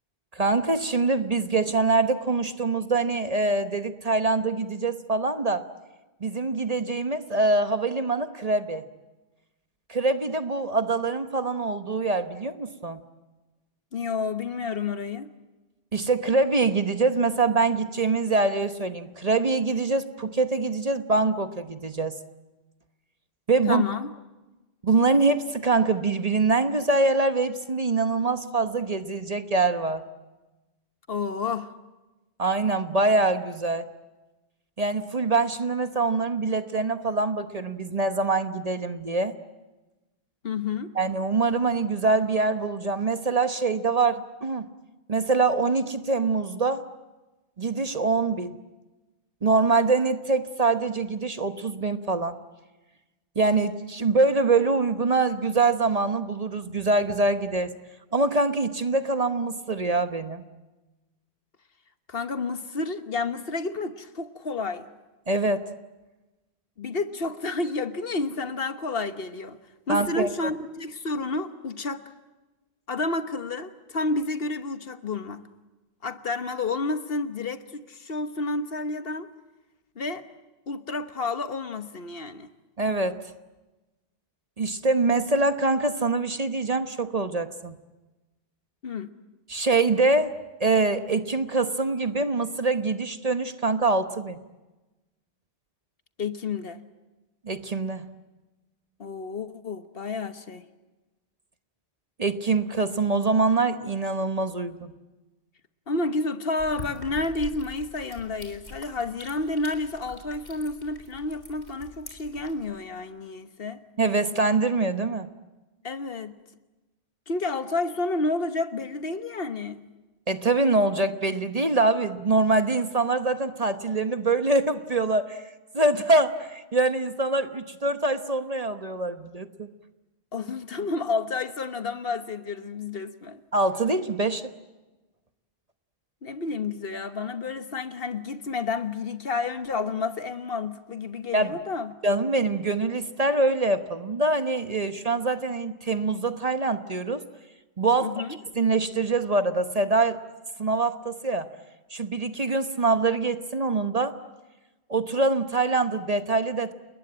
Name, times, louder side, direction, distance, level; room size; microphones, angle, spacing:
voice 1, 0.3-5.7 6.2-8.9 9.9-13.0 15.9-22.2 23.5-23.8 24.8-30.0 32.4-33.9 34.8-39.3 40.9-44.7 45.1-46.8 47.6-48.6 49.4-52.4 53.3-57.7 58.1-60.4 65.3-65.7 69.9-70.3 82.8-83.3 84.6-87.8 89.5-90.3 90.6-94.4 97.4-98.1 102.2-104.9 114.0-115.3 120.3-129.7 133.5-134.5 141.3-141.6 142.0-147.2 147.8-148.2 148.5-150.2 150.6-151.5 151.9-154.2 154.9-156.7, right 3 dB, 35° right, 1.1 m, -24 dB
voice 2, 13.9-15.3 23.7-24.1 31.1-31.7 40.4-40.9 62.1-64.9 66.8-69.6 69.9-72.1 72.9-75.4 76.0-79.3 80.0-80.2 80.7-82.5 88.8-89.1 96.2-96.8 99.0-100.6 105.9-113.8 115.8-116.3 117.3-119.8 130.3-133.4 136.2-141.9 148.0-148.4, left 3 dB, 60° left, 1.4 m, -30 dB
sound 1, 106.6-112.8, left 1 dB, 80° left, 4.2 m, -44 dB
30.0 x 20.5 x 8.9 m
omnidirectional pair, 1.1 m